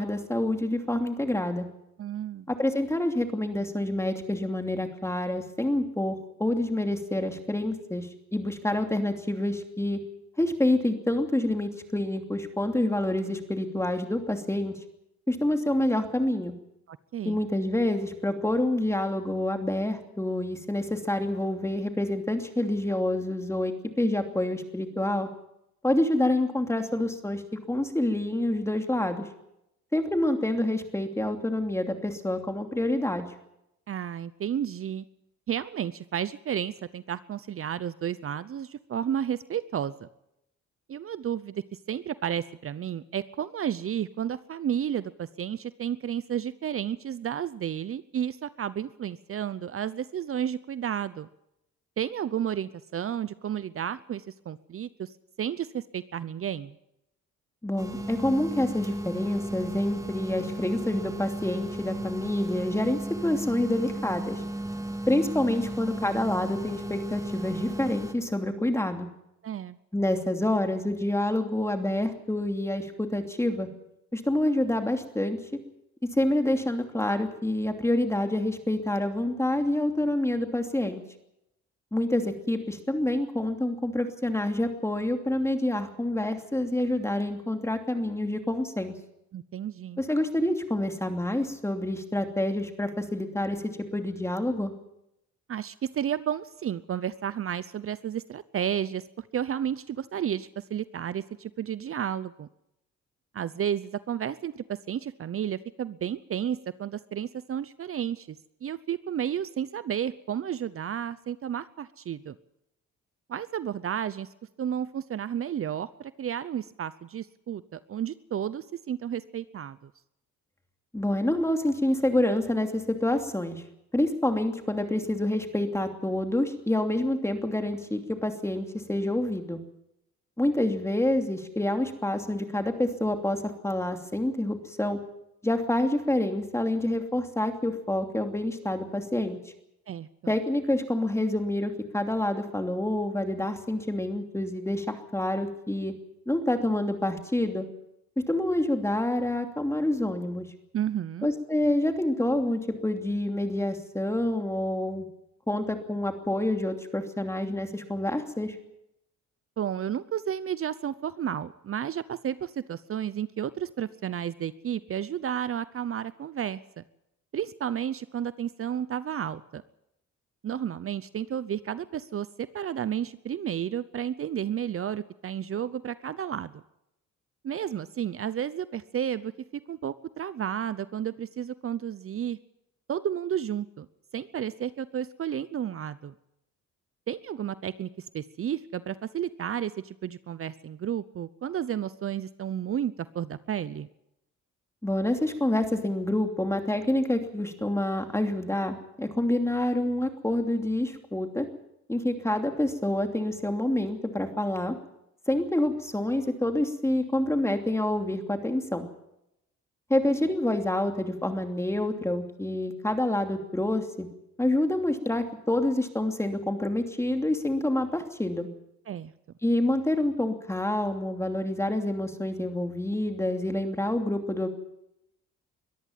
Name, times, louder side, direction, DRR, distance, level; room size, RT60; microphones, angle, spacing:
voice 1, 0.0-1.7 2.5-10.0 10.4-14.8 15.3-16.5 17.2-25.3 25.8-27.4 27.7-29.2 29.9-33.3 57.6-64.4 65.1-69.1 69.9-73.7 74.1-75.4 76.0-81.0 81.9-88.9 90.0-93.6 93.9-94.7 120.9-123.6 123.9-129.6 130.4-135.0 135.4-139.4 140.3-145.9 146.3-147.6 148.2-150.5 151.2-155.1 155.5-158.5 194.8-201.5 201.9-204.8 205.3-208.9 209.9-214.1 214.4-218.5 219.4-224.5, left 1 dB, 10° left, 5 dB, 2.8 m, -27 dB
voice 2, 2.0-2.5 16.9-17.4 33.9-35.0 35.5-40.1 40.9-51.3 52.0-56.7 69.4-69.8 89.3-90.0 95.5-99.0 99.3-102.5 103.3-112.4 113.3-114.3 114.6-119.9 139.9-140.3 150.7-151.3 159.6-166.6 167.3-169.6 170.4-176.6 177.4-179.3 179.7-182.4 182.9-183.9 184.1-186.1 187.1-193.9 218.9-219.1, right 9 dB, 45° right, 16 dB, 0.7 m, -32 dB
sound 1, 57.8-68.1, right 1 dB, 10° right, 2.0 m, -35 dB
22.5 x 13.5 x 9.2 m, 0.84 s
cardioid pair, 90°, 30 cm